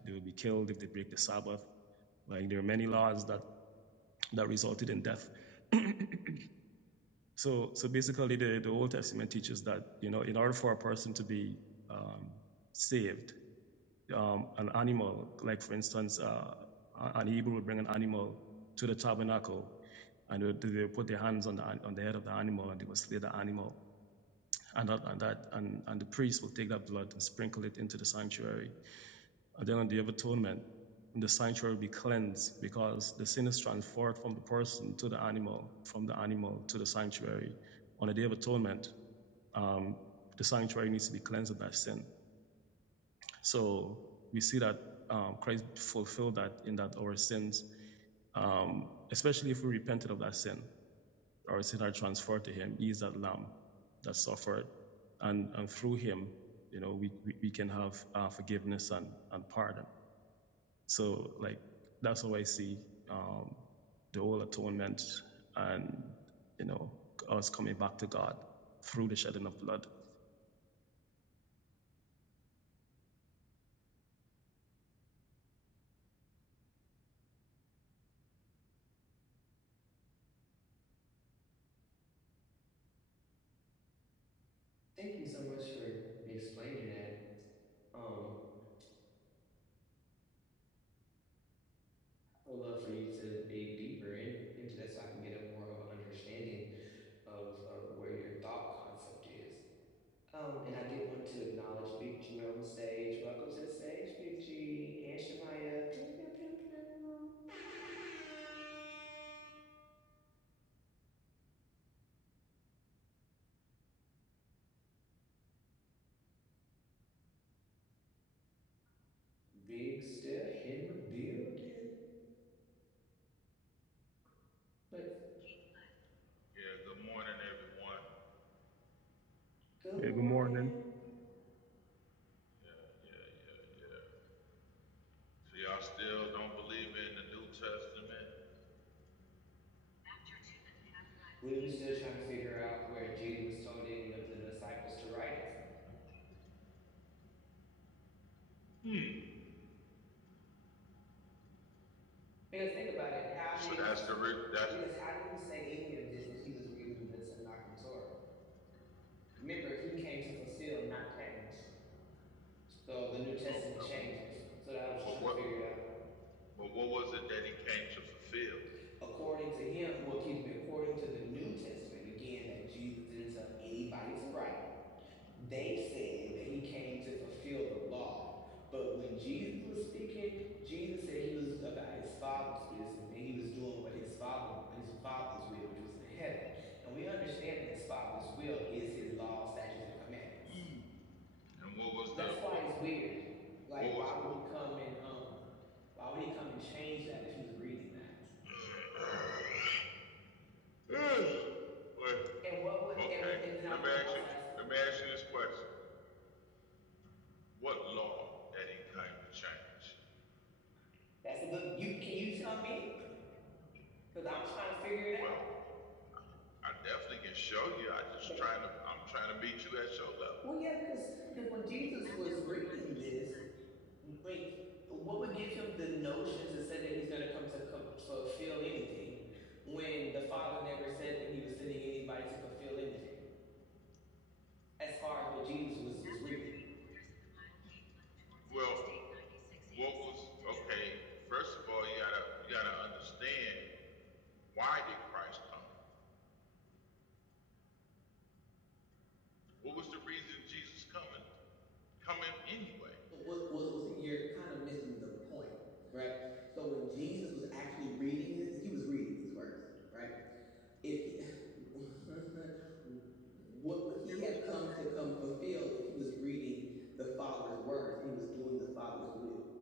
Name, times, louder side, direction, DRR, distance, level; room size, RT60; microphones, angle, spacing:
voice 1, 0.0-1.6 2.3-3.4 4.2-6.5 7.4-11.6 11.9-12.4 12.7-13.2 14.1-16.7 16.9-18.4 18.8-23.7 24.7-29.2 29.5-30.6 31.1-37.6 38.0-38.9 39.5-40.0 40.4-42.1 43.2-44.0 44.3-44.8 45.1-47.6 48.3-50.7 51.4-53.5 54.0-54.7 55.2-56.3 56.7-59.9 60.9-61.6 62.0-62.8 63.1-63.6 64.1-65.2 65.5-66.2 66.6-66.9 67.2-68.4 68.8-69.8 130.0-130.7, right 6 dB, 70° right, 18 dB, 0.4 m, -37 dB
voice 2, 85.0-87.1 87.9-88.4 92.5-99.6 100.3-109.6 119.5-121.9 124.9-125.0 129.8-130.8 141.2-145.4 152.5-153.8 154.3-154.4 154.7-158.1 159.4-161.7 162.9-165.7 168.7-174.5 175.0-190.6 192.1-193.3 193.7-195.4 196.0-198.1 202.4-204.4 211.2-212.8 214.1-215.5 218.3-218.4 220.4-223.4 224.0-224.4 224.9-233.2 234.8-236.5 253.1-255.5 255.9-259.5 259.9-260.1 260.8-263.0 263.3-269.4, equal, 5° right, -9 dB, 3.3 m, -44 dB
voice 3, 125.5-125.9 126.5-128.1 132.6-134.1 135.5-138.6 140.0-141.4 141.9-142.0 144.1-144.9 145.8-148.0 148.3-149.9 150.3-152.4 153.6-154.8 156.2-157.9 158.2-159.5 160.3-160.5 161.7-162.9 163.5-164.1 164.5-164.7 165.0-165.5 166.1-169.0 171.9-173.8 175.0-175.5 176.4-176.9 178.5-178.7 182.9-183.1 183.8-184.1 184.9-185.0 185.7-186.2 186.8-186.9 189.3-189.4 190.3-192.6 193.4-194.1 195.2-195.6 196.9-201.6 201.9-202.4 203.0-204.3 204.6-206.1 207.0-210.1 213.2-214.2 215.2-215.4 216.0-220.4 222.0-222.3 222.7-223.8 224.1-224.2 229.3-229.7 235.0-235.3 236.0-243.8 244.4-245.8 249.5-251.4 252.0-253.0 255.2-255.3 264.7-264.8, left 3 dB, 85° left, 5 dB, 1.3 m, -44 dB
14.0 x 11.0 x 8.5 m, 2.2 s
head